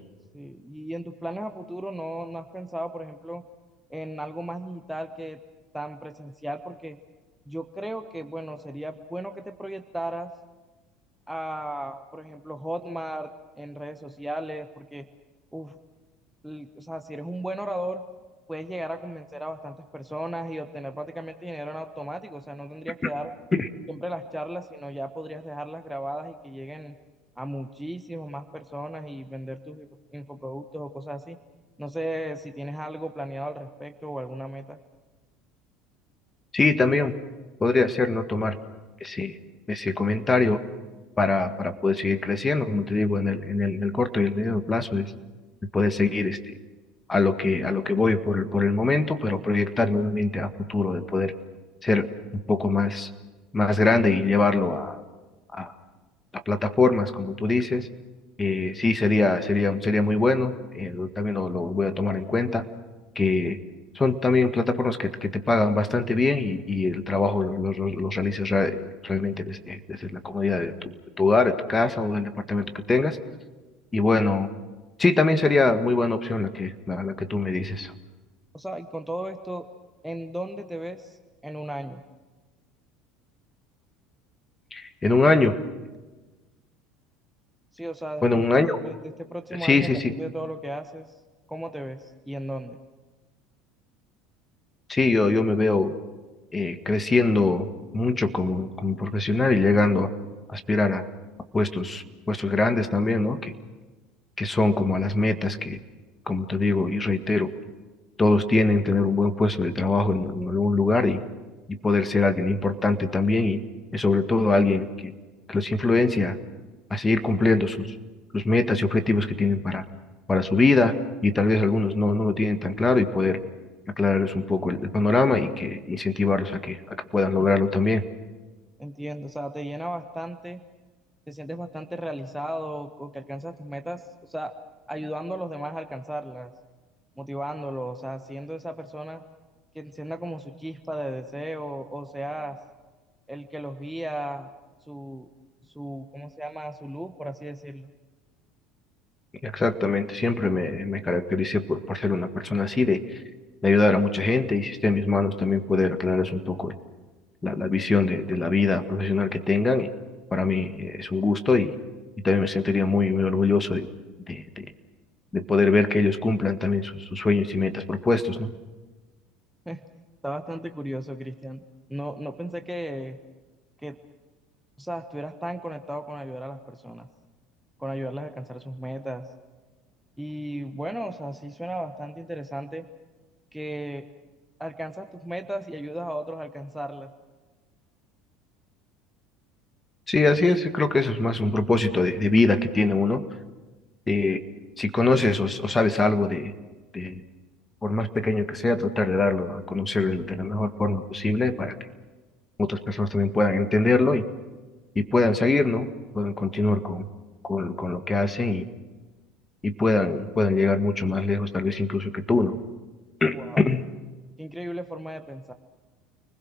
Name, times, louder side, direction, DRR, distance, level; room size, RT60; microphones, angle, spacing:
voice 1, 0.3-3.4 3.9-5.4 5.7-7.0 7.5-10.3 11.3-13.3 13.6-15.1 15.5-15.8 16.4-18.0 18.5-23.3 23.9-27.0 27.4-31.4 31.8-34.8 78.5-79.7 80.0-82.0 87.7-88.5 88.8-89.9 90.2-91.1 91.5-92.8 128.8-130.6 131.3-134.5 134.9-136.5 137.2-139.2 139.7-142.6 143.3-144.5 144.9-145.3 145.7-147.9 169.7-169.9 170.2-171.6 171.9-173.2 173.8-174.0 174.8-177.1 177.8-179.3 180.2-182.8 183.5-184.1 184.6-187.1 213.3-213.7 214.4-215.5, right 1 dB, 5° right, 6 dB, 1.3 m, -35 dB
voice 2, 36.5-37.1 37.6-38.6 39.0-39.4 39.7-40.6 41.2-45.1 45.7-46.4 47.1-51.3 51.8-52.1 52.5-53.1 53.5-55.0 55.5-55.7 56.5-57.9 58.4-62.7 63.2-63.6 64.0-73.2 73.9-74.5 75.0-77.9 84.7-85.6 88.2-88.8 89.6-90.1 94.9-96.0 96.5-97.7 97.9-100.1 100.5-101.0 101.5-103.5 104.4-105.8 106.3-107.5 108.2-111.2 111.7-113.6 113.9-115.1 115.5-116.4 116.9-118.0 118.3-119.8 120.3-120.9 121.2-123.4 124.0-128.0 149.4-153.2 153.6-156.7 157.4-159.9 160.3-161.7 162.2-163.9 164.3-164.7 165.3-168.5 190.1-193.2 194.1-194.4 194.8-196.5 196.9-197.2 197.8-201.8 202.6-204.2 205.0-205.9 206.1-207.1 207.5-208.7 209.6-212.6 213.2-213.9, left 3 dB, 20° left, 9 dB, 1.8 m, -23 dB
30.0 x 20.5 x 6.3 m, 1.2 s
hypercardioid pair, 75°, 0 cm